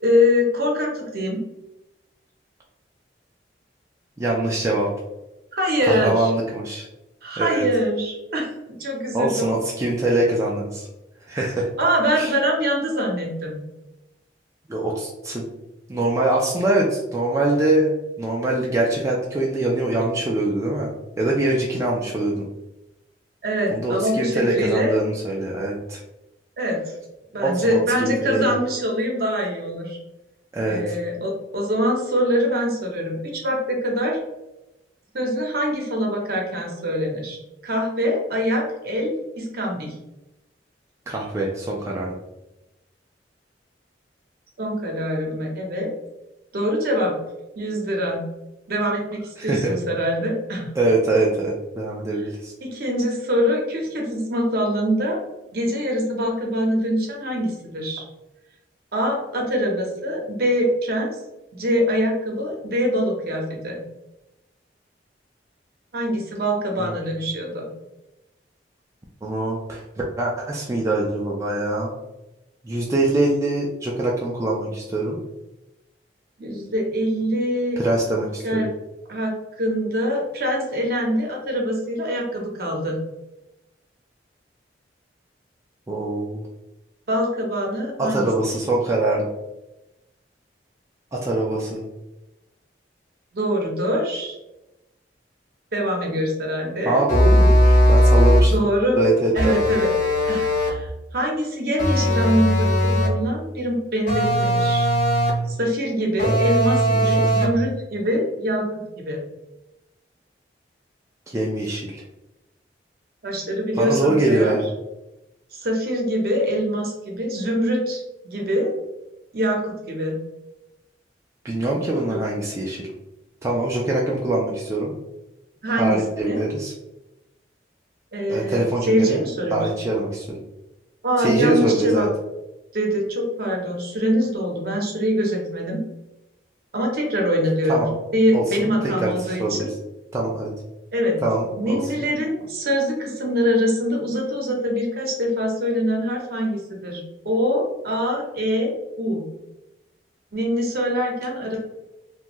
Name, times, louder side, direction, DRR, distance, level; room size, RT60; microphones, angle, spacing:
voice 1, 0.0-1.4 5.5-6.3 7.2-8.5 8.8-9.5 11.8-13.6 23.4-24.9 26.6-26.8 27.3-30.0 30.7-34.2 35.1-37.4 37.6-39.9 44.6-45.9 46.5-47.2 47.6-48.2 48.7-50.7 52.6-55.2 55.5-58.0 58.9-61.1 61.5-63.8 65.9-67.7 76.4-77.8 78.4-78.7 79.1-83.0 87.1-88.3 93.3-94.4 95.7-97.0 98.5-99.0 99.3-99.9 100.3-104.9 105.5-108.7 109.0-109.2 113.2-114.6 115.5-118.7 119.3-120.2 122.1-122.2 125.6-126.0 126.3-126.4 128.1-128.6 128.9-129.6 131.0-132.1 132.7-135.8 136.7-137.9 138.1-139.7 140.9-141.2 141.5-149.2 150.3-151.6, equal, 55° right, 1 dB, 0.7 m, -24 dB
voice 2, 4.2-4.9 5.9-6.8 7.4-7.6 9.1-10.9 11.3-11.7 12.1-12.3 14.7-15.4 15.9-20.9 21.2-22.5 23.7-26.0 27.4-28.5 30.5-31.0 41.1-42.2 49.4-49.7 50.8-52.5 66.8-66.9 69.2-69.8 70.2-71.9 72.6-75.2 77.8-78.7 85.9-86.4 88.0-89.3 91.1-91.8 96.9-98.5 98.9-99.6 106.9-107.2 111.3-112.0 113.8-114.7 121.4-122.9 123.4-124.9 125.8-126.7 128.3-129.2 129.5-130.4 131.2-132.1 137.7-137.9 138.3-138.4 139.0-139.7 140.1-140.5 141.2-141.8, right 2 dB, 15° right, -3 dB, 0.3 m, -23 dB
sound 1, 97.1-98.6 99.4-100.9 101.8-103.3 104.1-105.5 106.2-107.6, equal, 40° left, 0.6 m, -18 dB
2.5 x 2.3 x 2.9 m, 0.95 s
head